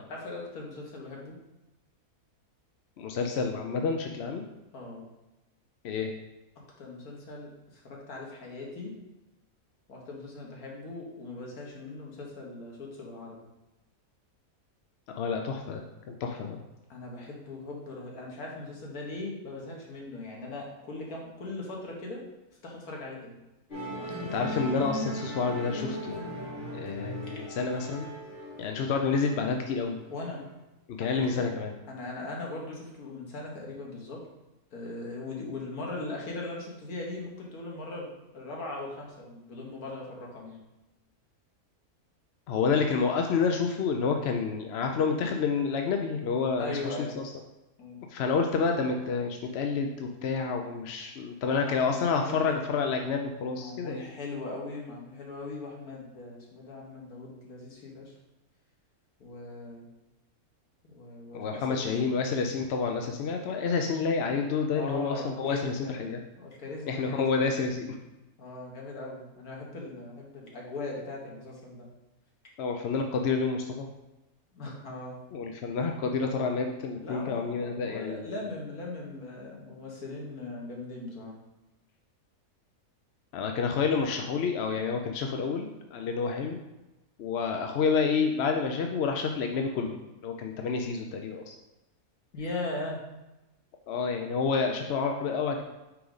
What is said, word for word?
عارف ايه اكتر مسلسل بحبه؟ مسلسل عامة بشكل عام. اه. ايه. اكتر مسلسل اتفرجت عليه في حياتي، واكتر مسلسل بحبه وما بزهقش منه، مسلسل سوتس بالعربي. اه لا، تحفة ده. كان تحفة ده. انا بحبه حب رهيب، انا مش عارف المسلسل ده ليه ما بزهقش منه، يعني انا كل كام كل فتره كده افتح اتفرج عليه تاني. انت عارف ان انا اصلا سوس وعربي ده شفته آه، من سنة مثلا. يعني شفته بعد ما نزل بعدها كتير قوي. وانا يمكن اقل من سنة كمان. انا انا انا برضو شفته من سنه تقريبا بالظبط. أه ودي والمره الاخيره اللي انا شفته فيها دي ممكن تقول المره الرابعه او الخامسه بدون مبالغه في الرقم يعني. هو انا اللي كان موقفني ان انا اشوفه ان هو كان عارف ان هو متاخد من الاجنبي اللي هو اسمه ايوه ايوه. سوتس اصلا. مم. فانا قلت بقى ده مت... مش متقلد وبتاع ومش. طب انا كده اصلا هتفرج اتفرج على الاجنبي وخلاص كده معمول يعني. حلو قوي، معمول حلو قوي، واحمد اسمه إيه ده، احمد داوود لذيذ فيه فشخ. و... و... ومحمد واسر. شاهين واسر ياسين، طبعا اسر ياسين يعني طبعا اسر ياسين لايق عليه الدور ده ان هو اه اصلا هو اسر ياسين جامد. في الحقيقة. الكاريزما احنا هو ده اسر ياسين. اه جامد قوي، انا بحب ال... بحب الاجواء بتاعه المسلسل ده. طبعا الفنان القدير ليون مصطفى اه. والفنانة القديرة طارق عماد، لا الاتنين كانوا عاملين أداء هو لا- يعني. لمم لمم آه، ممثلين آه، جامدين بصراحة. أنا كان أخويا اللي مرشحولي، أو يعني هو كان شافه الأول قال لي إن هو حلو. وأخويا بقى إيه بعد ما شافه راح شاف الأجنبي كله اللي هو كان تمانية سيزون تقريبا أصلا. ياه. أه يعني هو شاف العربي الأول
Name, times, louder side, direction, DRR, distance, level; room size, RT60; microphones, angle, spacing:
voice 1, 0.1-1.4 4.7-5.1 6.8-8.9 9.9-13.5 16.9-22.2 22.6-23.4 30.1-30.4 31.0-31.4 31.9-34.2 34.7-38.1 38.3-40.6 46.6-47.2 47.8-48.1 51.5-52.7 53.6-58.1 59.2-59.9 60.8-62.2 64.7-67.5 68.4-71.9 74.5-75.2 77.0-81.3 92.3-93.0, left 2 dB, 90° left, -2 dB, 1.8 m, -39 dB
voice 2, 3.0-4.4 5.8-6.1 15.1-16.6 24.2-26.2 26.7-28.1 28.6-30.0 31.0-31.7 42.5-47.2 48.1-54.1 61.3-66.2 66.9-68.0 72.6-73.9 75.3-78.3 83.3-86.6 87.2-91.5 93.9-95.6, left 5 dB, 65° left, 3 dB, 0.7 m, -29 dB
Musical instrument, 23.7-30.3, equal, 35° left, 2.4 m, -37 dB
5.7 x 5.0 x 4.0 m, 0.99 s
omnidirectional pair, 1.5 m